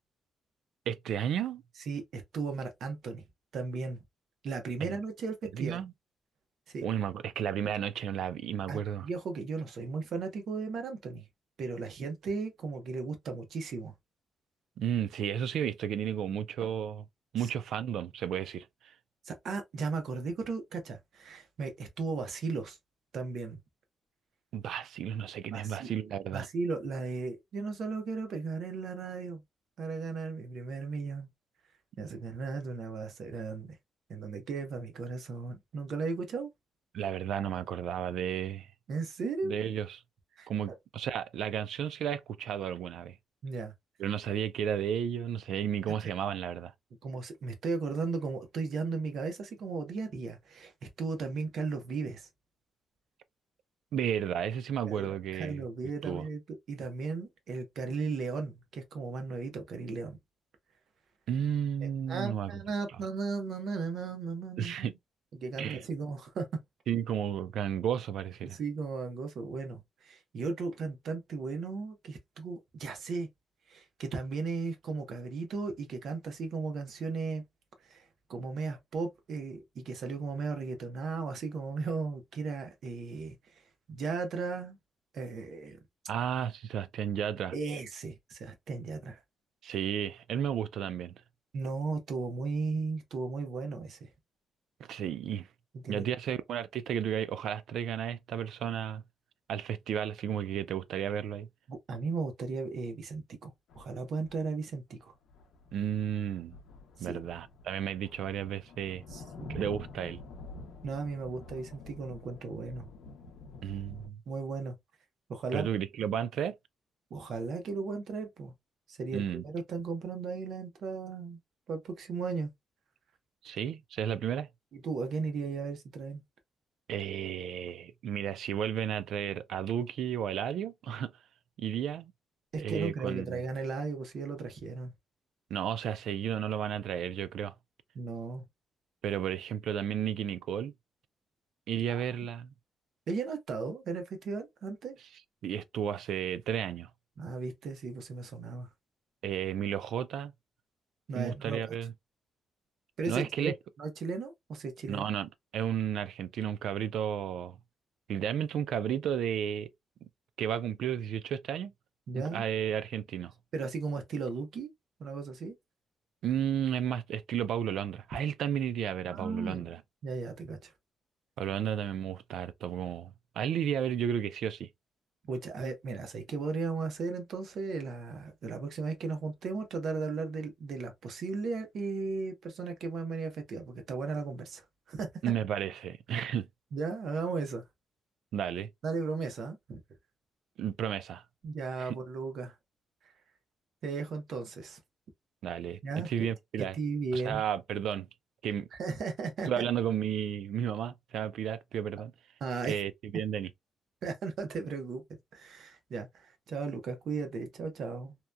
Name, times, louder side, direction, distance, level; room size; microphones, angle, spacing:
voice 1, 0.9-1.6 4.8-4.9 5.5-5.9 6.8-9.1 14.8-17.0 17.3-18.7 24.5-26.5 36.9-38.7 39.4-40.0 40.5-43.2 44.0-46.7 53.9-55.6 56.0-56.3 61.3-62.6 64.6-64.9 65.6-65.8 66.9-68.6 86.1-87.5 89.6-91.2 94.9-95.5 95.9-99.0 99.5-101.5 105.7-106.6 107.0-109.0 109.5-110.2 113.6-114.2 115.5-116.5 119.1-119.4 123.4-124.5 126.9-131.1 131.6-132.1 132.6-133.4 135.5-137.5 139.0-140.7 141.7-142.5 145.4-146.9 149.2-150.3 151.1-151.9 153.1-153.5 154.9-157.6 158.1-159.7 160.4-161.7 162.1-163.3 166.2-169.8 171.4-174.7 185.2-186.5 188.3-188.7 190.6-191.2 191.8-192.0 195.4-195.8 196.1-196.8 197.1-198.1 198.4-198.7 199.5-202.1 202.6-203.5, right 9 dB, 75° right, 0.3 m, -33 dB
voice 2, 1.9-3.2 3.5-4.0 4.4-5.8 6.7-6.8 8.7-11.3 11.6-13.9 17.4-17.5 19.2-22.8 23.1-23.6 25.5-25.9 26.3-29.4 29.8-31.3 32.0-33.8 34.1-36.5 38.9-39.5 40.4-40.5 43.4-43.7 46.0-46.1 47.0-50.7 51.0-52.3 54.9-56.4 56.7-60.2 61.8-65.0 65.3-66.6 68.4-73.3 73.7-77.4 77.9-83.6 83.9-84.8 85.1-85.8 87.5-89.2 91.5-94.1 95.7-96.1 101.7-105.1 107.0-107.2 109.1-109.6 110.8-112.9 114.3-114.8 115.3-115.7 117.1-118.5 118.9-121.4 121.7-122.5 124.7-126.2 132.5-134.9 137.9-138.5 141.9-142.2 143.1-145.0 147.2-148.7 151.1-151.6 153.0-155.0 162.1-162.4 163.5-164.7 165.0-165.5 169.1-169.7 170.0-170.7 175.3-184.6 184.9-185.1 186.1-186.2 186.7-187.6 188.8-189.8 191.4-192.5 193.8-194.8 195.8-196.1 196.7-197.4 198.8-199.7 202.4-202.8 204.0-205.0 205.3-208.2, right 4 dB, 60° right, 0.7 m, -36 dB
sound 1, 103.7-104.5 105.1-106.2 106.5-114.1, left 3 dB, 90° left, 0.6 m, -48 dB
2.8 x 2.2 x 2.2 m
cardioid pair, 165°, 0 cm